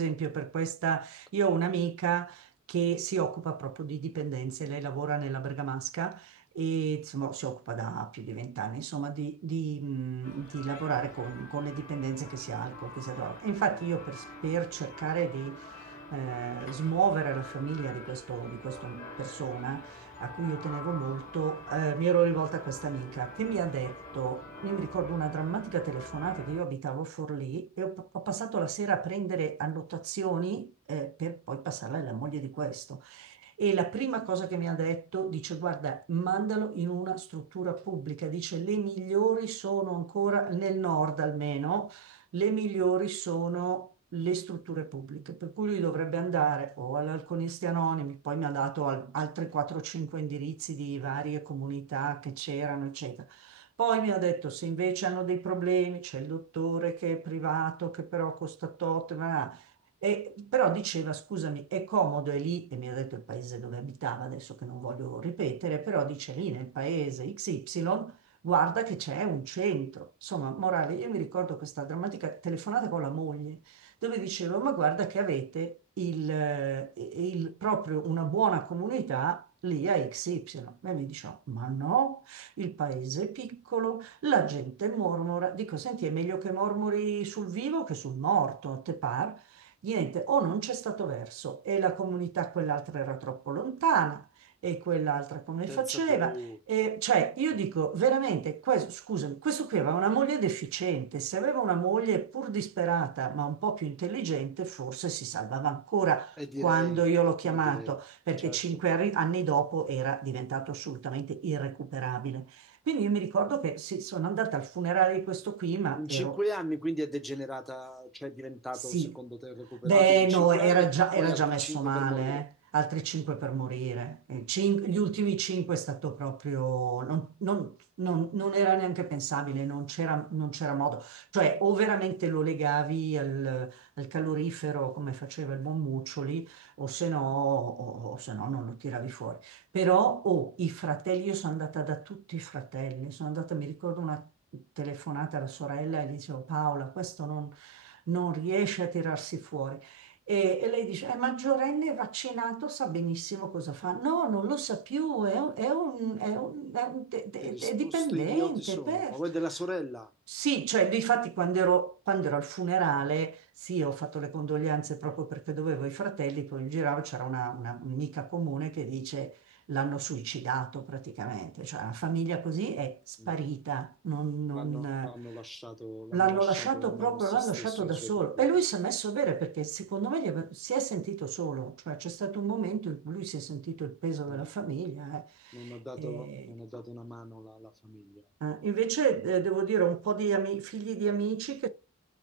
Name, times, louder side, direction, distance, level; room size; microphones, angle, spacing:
voice 1, 0.0-59.7 60.0-68.2 68.4-73.6 74.0-94.3 94.6-96.4 96.7-116.4 118.9-119.2 119.8-122.5 122.7-159.2 160.3-169.4 169.7-175.1 176.1-186.5 188.4-191.7, right 7 dB, 90° right, 0.3 m, -30 dB
Bells-Church in St Augustine, 10.2-26.6, left 2 dB, 40° left, 0.7 m, -46 dB
voice 2, 95.7-96.6 106.4-107.0 107.5-108.0 108.4-108.6 116.0-120.9 121.2-122.4 157.4-160.1 173.2-173.3 174.5-178.5 184.3-184.5 185.5-188.2, equal, ahead, 0.3 m, -38 dB
3.0 x 2.5 x 2.4 m
head